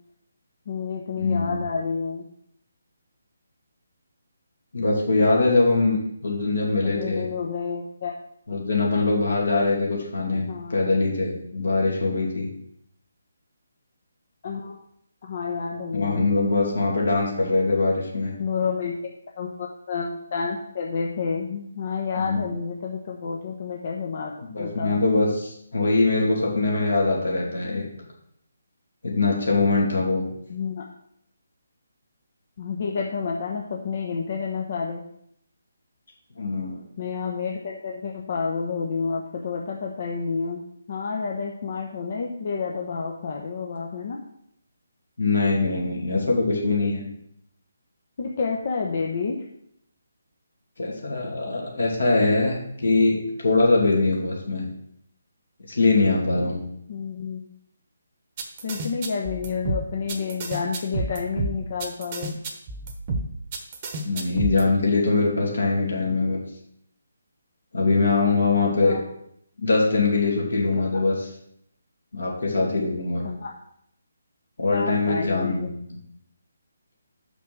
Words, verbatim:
मुझे इतनी याद आ रही है। बस वो याद है जब हम उस दिन जब मिले कितने थे। दिन हो गए क्या। उस दिन अपन लोग बाहर जा रहे थे कुछ खाने, हाँ। पैदल ही थे, बारिश हो गई थी। हाँ। हाँ, याद है और मुझे। हम लोग बस वहां पे डांस कर रहे थे बारिश में। वो रोमांटिक डांस कर रहे थे। हाँ, याद है मुझे, तभी तो बोल रही हूँ, तुम्हें कैसे मालूम, बस मैं बताओ। तो बस वही मेरे को सपने में याद आता रहता है। एक इतना अच्छा मोमेंट था वो। हम्म, हकीकत में मत आना, सपने ही गिनते रहना सारे। हाँ। मैं यहाँ वेट कर करके पागल हो रही हूँ, आपको तो बता पता ही नहीं है। हाँ, ज्यादा स्मार्ट हो ना, इसलिए ज्यादा भाव खा रही हो बाद में ना। नहीं नहीं नहीं, ऐसा तो कुछ भी नहीं है। फिर कैसा है बेबी। कैसा? ऐसा है कि थोड़ा सा बिजी हूँ बस मैं, इसलिए नहीं आ पा रहा हूँ। हम्म, तो इतने क्या बिजी हो जो अपनी लिए जान के लिए टाइम ही नहीं निकाल पा रहे हो। नहीं, जान के लिए तो मेरे पास टाइम ही टाइम है बस। अभी मैं आऊँगा वहाँ पे, हाँ। दस दिन के लिए छुट्टी लूंगा तो बस आपके साथ ही रुकूंगा। कहाँ। ऑल कहाँ टाइम विद टाइम जान। है।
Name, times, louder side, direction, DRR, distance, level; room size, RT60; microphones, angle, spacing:
voice 1, 0.7-2.3 6.8-8.1 10.3-10.9 14.4-14.7 15.2-16.3 18.4-19.0 19.4-25.0 30.5-30.8 32.6-35.0 37.0-40.6 40.9-44.2 48.2-49.4 56.9-57.4 58.6-62.3 68.8-69.0 70.9-71.0 73.2-73.5 74.7-75.7, left 5 dB, 45° left, 0 dB, 0.9 m, -29 dB
voice 2, 1.2-1.6 4.7-7.2 8.5-10.4 10.7-12.5 15.9-18.3 22.2-22.4 24.5-27.8 29.0-30.2 36.4-36.8 45.2-47.0 50.8-54.6 55.7-56.6 64.0-66.4 67.7-68.9 69.6-71.3 72.1-73.2 74.6-75.7, left 3 dB, 65° left, -2 dB, 2.9 m, -22 dB
sound 1, 58.4-64.6, right 2 dB, 30° right, 1.1 m, -30 dB
5.8 x 5.8 x 6.1 m, 0.72 s
figure-of-eight pair, 145°, 0 cm